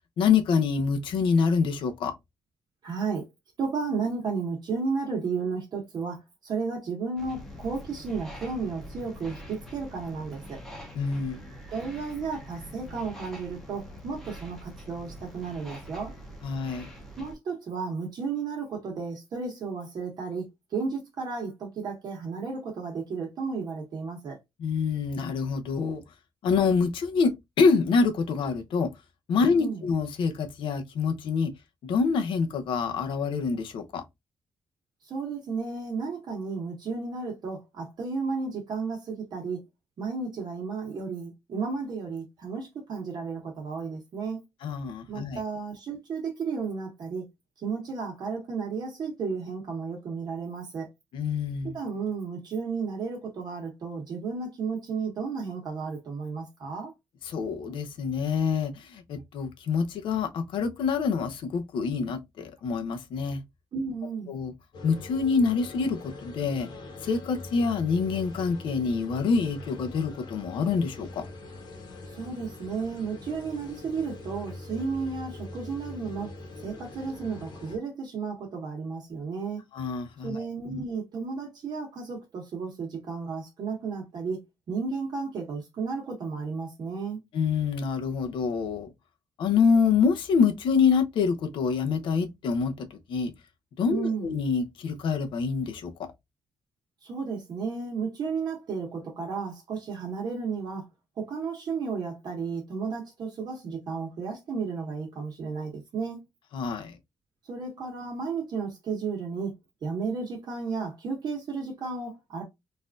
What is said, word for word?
何かに夢中になるんでしょうか？はい。人が何かに夢中になる理由の一つは、それが自分の好奇心や興味を強く引きつけるからなんです。うん。やりがいや達成感を感じると、もっとその活動をしたくなるんですよ。はい。もう一つは、夢中になることでストレスを忘れたり、現実から一時だけ離れることができるとも言われています。うん、なるほど。あの、夢中になることがあると、毎日うん。の生活や気持ちにどんな変化が現れるんでしょうか？そうですね。何かに夢中になると、あっという間に時間が過ぎたり、毎日が今より、今までより楽しく感じられることが多いですね。ああ、まはい。た、集中できるようになったり、気持ちが明るくなりやすいという変化もよく見られます。う普ん。段夢中になれることがあると、自分の気持ちにどんな変化があると思いますか？そうですね。えっと、気持ちが明るくなるのはすごくいいなって思いますね。うんうん。と、夢中になりすぎることで、生活や人間関係に悪い影響が出ることもあるんでしょうか？そうですね。夢中になりすぎると、睡眠や食事などの生活リズムが崩れてしまうことがありますよね。ああ、それはい。うん。に、友達や家族と過ごす時間が少なくなったり、人間関係が薄くなることもありますね。うーん、なるほど。あの、もし夢中になっていることをやめたいって思った時、どんな風うん。に切り替えればいいんでしょうか？そうですね。夢中になっていることから少し離れるには、他の趣味をやったり、友達と過ごす時間を増やしてみるのがいいかもしれないですね。はい。それから毎日のスケジュールに、やめる時間や休憩する時間をあ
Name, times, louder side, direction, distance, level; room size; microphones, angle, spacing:
voice 1, 0.2-2.1 10.9-11.5 16.4-16.9 24.6-26.0 26.4-27.3 27.6-28.9 29.3-31.5 31.8-34.0 44.6-45.4 51.1-51.7 57.3-63.4 64.3-64.5 64.8-66.7 67.0-71.2 79.7-80.5 87.3-88.9 89.4-93.3 93.8-95.9 106.5-107.0, left 5 dB, 85° left, 0.6 m, -26 dB
voice 2, 2.8-3.3 3.6-10.6 11.7-16.1 17.2-24.4 29.4-29.9 35.0-39.6 40.0-44.4 45.1-47.3 47.6-50.9 51.7-56.9 63.7-64.3 72.1-76.3 76.6-79.6 80.2-87.2 93.9-94.3 97.0-100.9 101.2-106.2 107.5-112.4, right 5 dB, 55° right, 1.3 m, -33 dB
sound 1, 7.2-17.4, equal, 5° left, 1.0 m, -44 dB
sound 2, 64.7-77.8, left 2 dB, 65° left, 1.1 m, -43 dB
4.0 x 2.6 x 2.4 m
cardioid pair, 145°, 8 cm